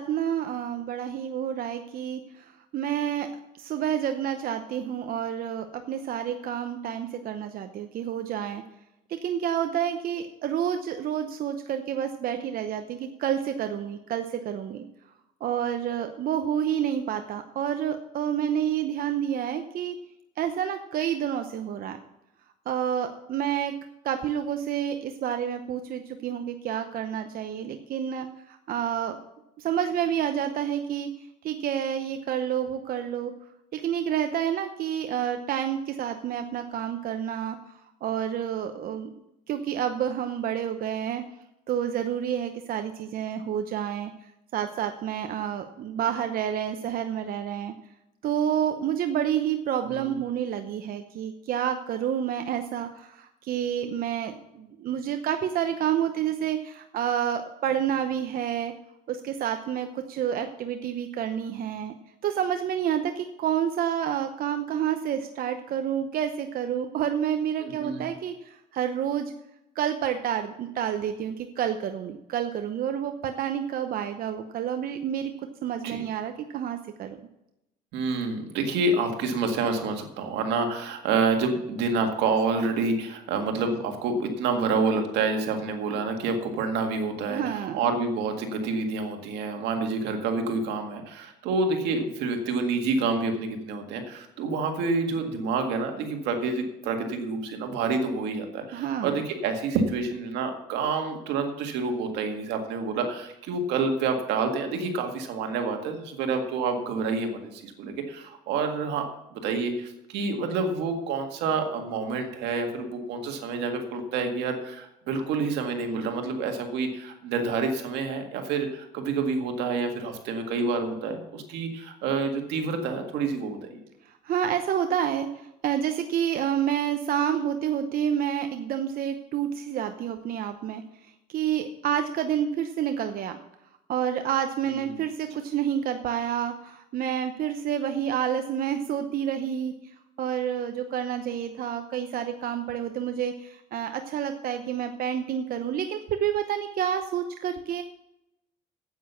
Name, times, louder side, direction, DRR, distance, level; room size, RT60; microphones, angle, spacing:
voice 1, 0.0-3.3 3.6-8.6 9.1-14.8 15.4-19.9 20.4-22.0 22.7-23.7 24.0-29.2 29.6-31.1 31.4-33.3 33.7-39.1 39.5-41.2 41.7-44.1 44.5-47.7 48.2-58.7 59.1-61.9 62.2-69.3 69.7-77.2 87.3-87.8 98.7-99.2 124.0-130.8 131.3-133.4 133.9-139.7 140.2-147.8, right 9 dB, 60° right, 7 dB, 0.8 m, -29 dB
voice 2, 67.6-68.1 75.8-76.0 77.9-123.6, right 4 dB, 90° right, 4 dB, 1.9 m, -28 dB
9.3 x 8.5 x 6.9 m, 0.87 s
cardioid pair, 110°, 17 cm